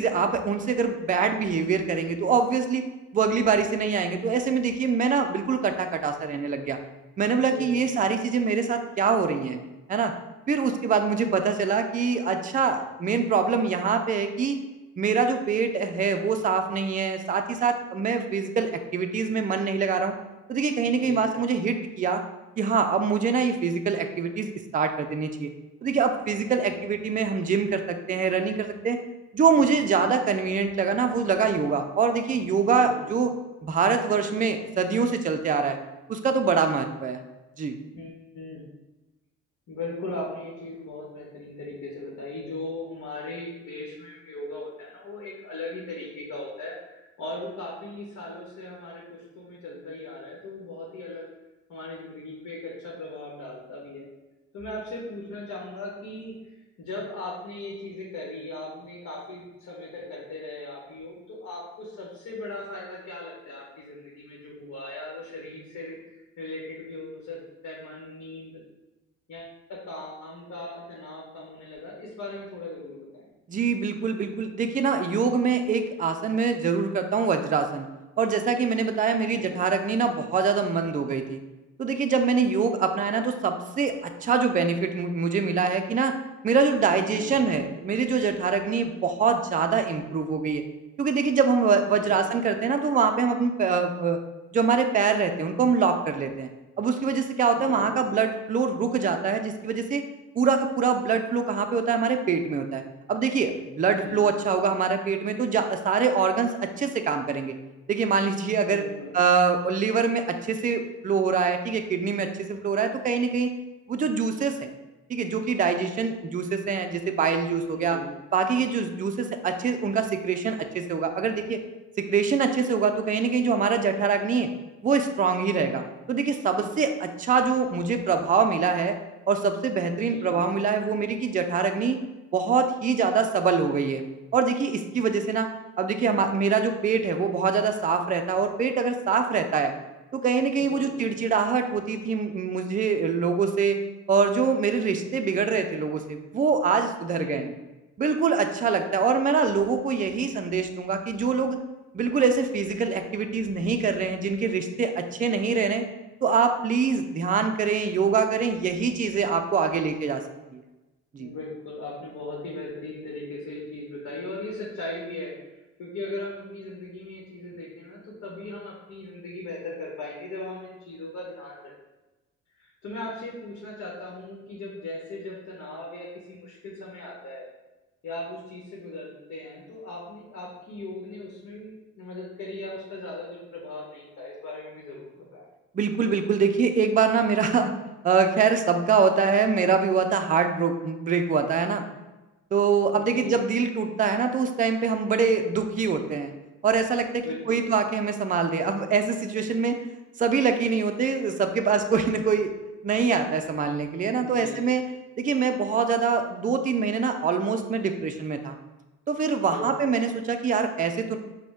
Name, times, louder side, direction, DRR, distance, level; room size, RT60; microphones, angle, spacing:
voice 1, 0.0-2.8 3.1-6.8 7.2-9.6 9.9-10.1 10.5-14.6 15.0-20.1 20.5-22.2 22.6-25.5 25.8-29.0 29.3-33.3 33.6-35.8 36.1-37.2 37.6-37.8 73.5-77.9 78.2-81.4 81.8-86.1 86.4-90.6 91.0-94.2 94.5-96.5 96.8-100.0 100.4-102.8 103.1-107.5 107.9-108.8 109.1-113.5 113.9-114.7 115.1-118.0 118.3-121.6 122.0-124.5 124.8-128.9 129.3-132.0 132.3-134.0 134.3-135.5 135.8-139.7 140.1-143.8 144.1-147.5 148.0-151.6 151.9-155.8 156.2-160.2 160.5-160.6 161.1-161.3 185.7-187.7 188.0-191.8 192.5-196.3 196.6-199.8 200.2-202.6 202.8-204.8 205.2-208.6 209.1-211.2, right 5 dB, 30° right, 7 dB, 0.4 m, -24 dB
voice 2, 7.4-7.9 20.8-21.3 32.7-33.1 37.9-38.6 39.7-51.3 51.7-54.1 54.5-56.3 56.8-68.6 69.3-73.3 79.2-79.5 86.9-87.4 91.9-92.4 97.5-98.1 103.8-104.3 108.6-109.2 117.7-118.1 129.9-130.3 140.6-141.2 147.1-147.5 161.2-171.6 172.6-177.5 178.0-185.4 192.9-193.4 197.2-197.7 204.1-204.6 209.4-209.9, left 2 dB, 60° left, -4 dB, 1.1 m, -38 dB
5.0 x 2.2 x 3.5 m, 1.0 s
cardioid pair, 90°, 30 cm